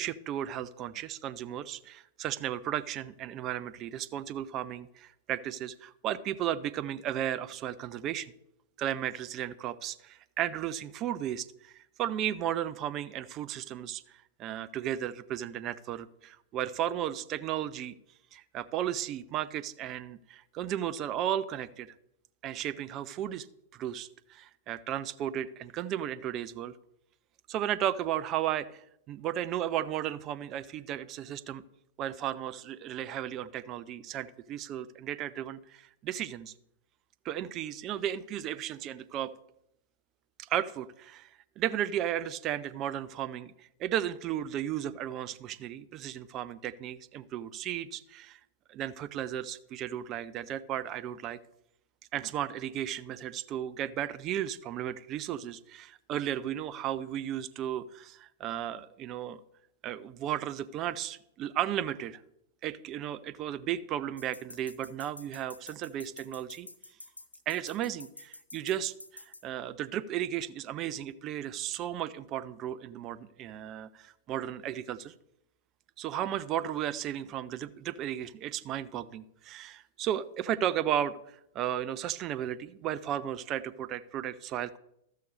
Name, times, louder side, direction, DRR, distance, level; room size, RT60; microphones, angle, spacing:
voice 1, 0.0-8.3 8.8-17.9 18.3-21.9 22.4-23.5 23.7-26.7 27.5-31.6 32.0-36.5 37.2-39.3 40.5-41.3 41.6-48.4 48.7-51.4 52.1-59.4 59.8-62.2 62.6-66.7 67.5-75.1 76.0-84.8, right 11 dB, 35° right, 13 dB, 0.6 m, -34 dB
sound 1, 64.2-69.4, left 2 dB, 85° left, 0.6 m, -48 dB
13.5 x 6.6 x 4.1 m, 0.80 s
figure-of-eight pair, 95°, 0 cm